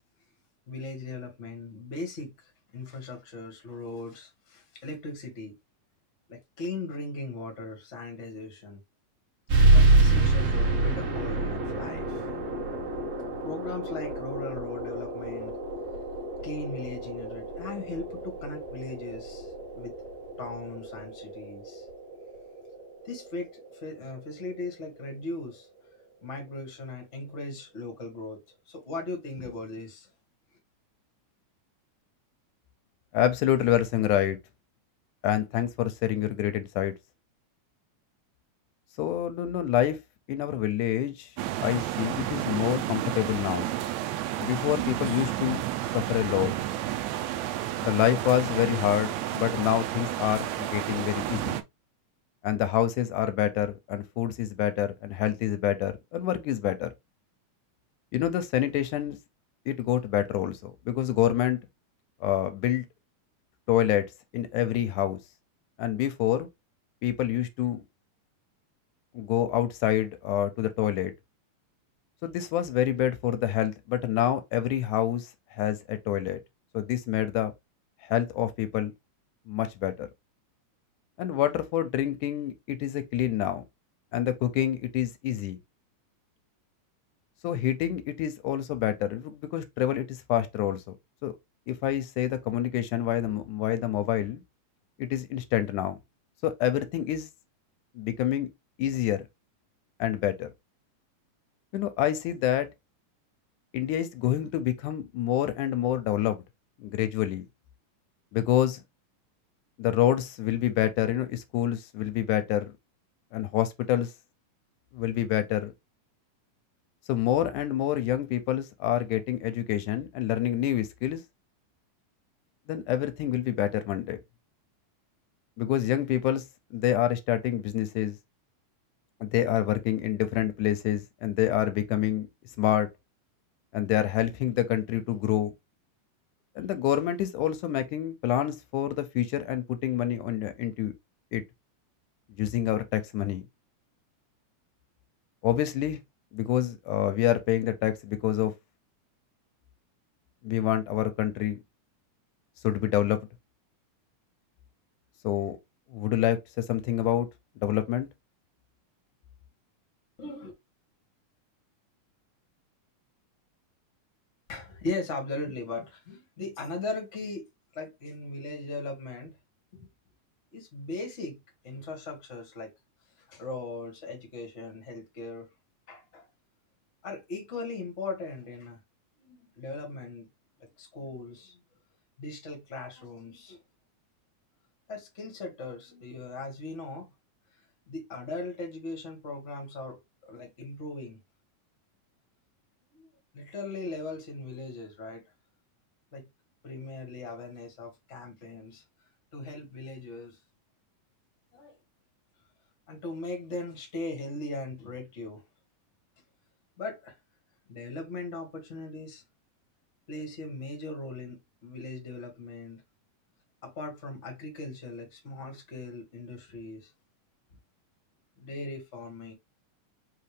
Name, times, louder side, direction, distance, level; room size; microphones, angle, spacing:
voice 1, 0.7-5.5 6.3-8.8 9.7-12.3 13.4-15.6 16.4-19.9 20.4-21.9 23.0-23.5 23.8-25.7 26.2-28.4 28.7-30.1 160.2-160.5 164.5-167.4 167.7-169.3 169.7-169.9 170.5-172.7 173.2-175.5 175.9-176.3 177.0-178.8 179.2-180.3 180.6-181.6 182.2-183.6 184.9-187.1 187.9-190.0 190.2-191.2 192.9-195.2 196.1-196.3 196.6-198.8 199.3-200.4 201.5-201.8 202.9-205.4 206.8-207.1 207.7-209.2 210.1-212.8 213.6-216.9 218.4-219.3, left 3 dB, 50° left, 0.8 m, -38 dB
sound 1, 9.5-24.6, right 2 dB, 50° right, 2.3 m, -27 dB
voice 2, 33.1-34.4 35.2-36.9 39.0-40.0 40.3-41.3 41.6-43.7 44.4-45.6 45.9-46.5 47.8-51.6 52.4-56.9 58.1-59.2 59.7-61.6 62.2-62.9 63.7-64.1 64.3-65.2 65.8-66.5 67.0-67.8 69.1-71.1 72.2-75.3 75.6-76.4 76.7-77.5 78.1-78.9 79.5-80.1 81.2-83.6 84.1-85.6 87.4-90.8 91.2-91.3 91.7-94.4 95.0-96.0 96.4-97.3 98.0-98.5 98.8-99.3 100.0-100.5 101.7-102.7 103.7-106.4 106.8-107.5 108.3-108.8 109.8-112.7 113.3-114.1 114.9-115.7 117.1-121.2 122.7-124.2 125.6-126.4 126.7-128.2 129.2-132.3 132.6-132.9 133.7-135.5 136.6-140.9 141.3-141.4 142.4-143.4 145.4-146.0 146.3-148.5 150.4-151.6 152.6-153.2 155.2-155.6 155.9-157.3 157.6-158.1, left 12 dB, 80° left, 2.0 m, -27 dB
sound 2, 41.4-51.6, right 13 dB, 85° right, 1.6 m, -31 dB
5.7 x 2.7 x 3.3 m
omnidirectional pair, 3.7 m